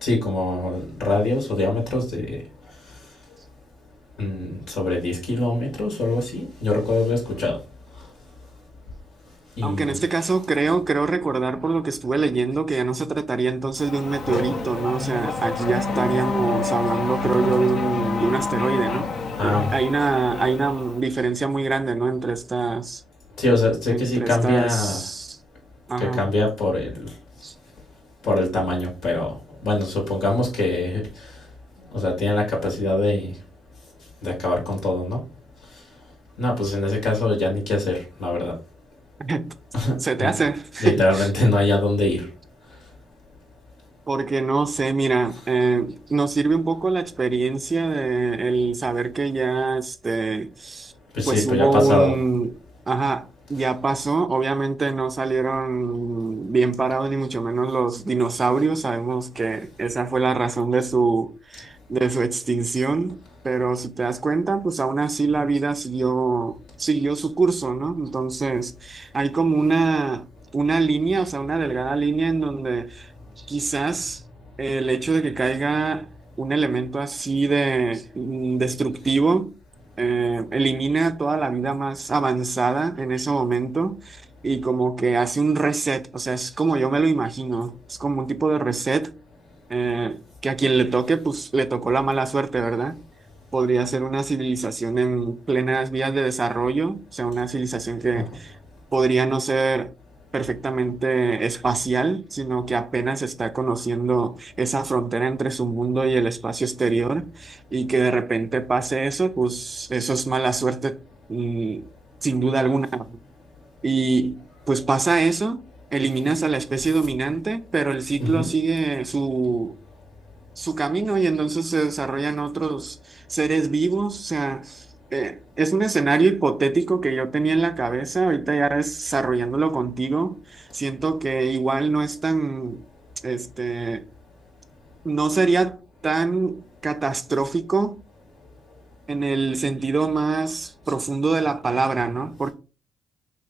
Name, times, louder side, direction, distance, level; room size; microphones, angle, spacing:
voice 1, 0.0-2.4 4.2-7.6 9.6-10.0 16.4-16.6 19.4-19.7 23.4-25.0 26.0-27.1 28.2-29.4 29.6-31.3 31.9-33.3 34.2-35.2 36.4-38.5 39.7-40.5 40.8-42.3 51.1-52.1 98.1-98.2 116.0-116.1 118.2-118.5, left 2 dB, 80° left, 1.3 m, -23 dB
voice 2, 9.6-19.1 19.4-23.0 23.9-25.4 25.9-26.3 27.4-27.5 39.2-39.5 40.0-41.3 44.1-50.9 51.3-52.5 52.9-70.3 70.5-73.1 73.5-74.2 74.6-76.1 76.4-79.5 80.0-84.2 84.4-89.1 89.7-93.0 93.5-98.5 98.9-99.9 100.3-111.0 111.3-111.9 112.2-113.2 113.8-115.6 115.9-119.8 120.6-124.8 125.1-132.8 133.2-134.1 135.0-138.0 139.1-142.5, right 4 dB, 30° right, 0.4 m, -24 dB
Race car auto racing / Accelerating revving vroom, 13.8-21.0, left 4 dB, 60° left, 0.6 m, -27 dB
3.1 x 2.7 x 3.8 m
cardioid pair, 90°, 0 cm